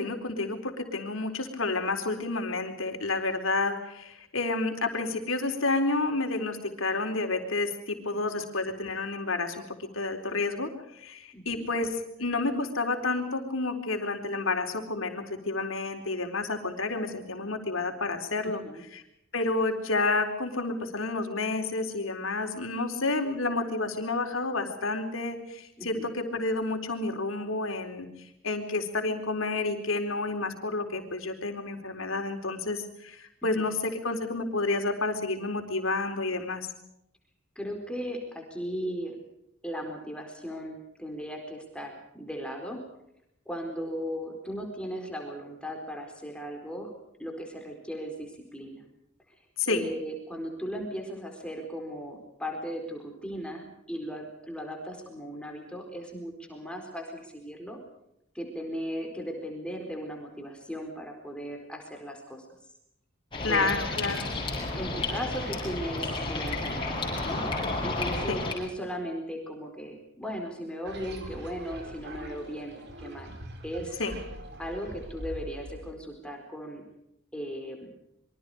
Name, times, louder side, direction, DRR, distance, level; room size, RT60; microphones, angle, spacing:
voice 1, 0.0-18.6 18.9-19.0 19.3-28.1 28.4-36.7 49.6-49.8 63.4-64.3 68.3-68.4 74.0-74.2, left 3 dB, 70° left, 5 dB, 4.2 m, -30 dB
voice 2, 8.1-8.4 11.3-11.7 18.4-18.8 25.8-26.1 33.6-33.7 37.6-39.2 39.6-42.8 43.5-46.9 47.2-48.8 49.7-57.8 58.3-62.5 63.5-63.7 64.7-73.3 73.6-74.0 74.6-76.8 77.3-77.9, equal, 5° left, 2 dB, 4.3 m, -37 dB
Cave Background sound, 63.3-68.5, left 2 dB, 25° left, 7.4 m, -32 dB
sound 1, 70.8-75.9, equal, 55° right, 4.2 m, -42 dB
27.0 x 23.5 x 5.0 m, 0.77 s
head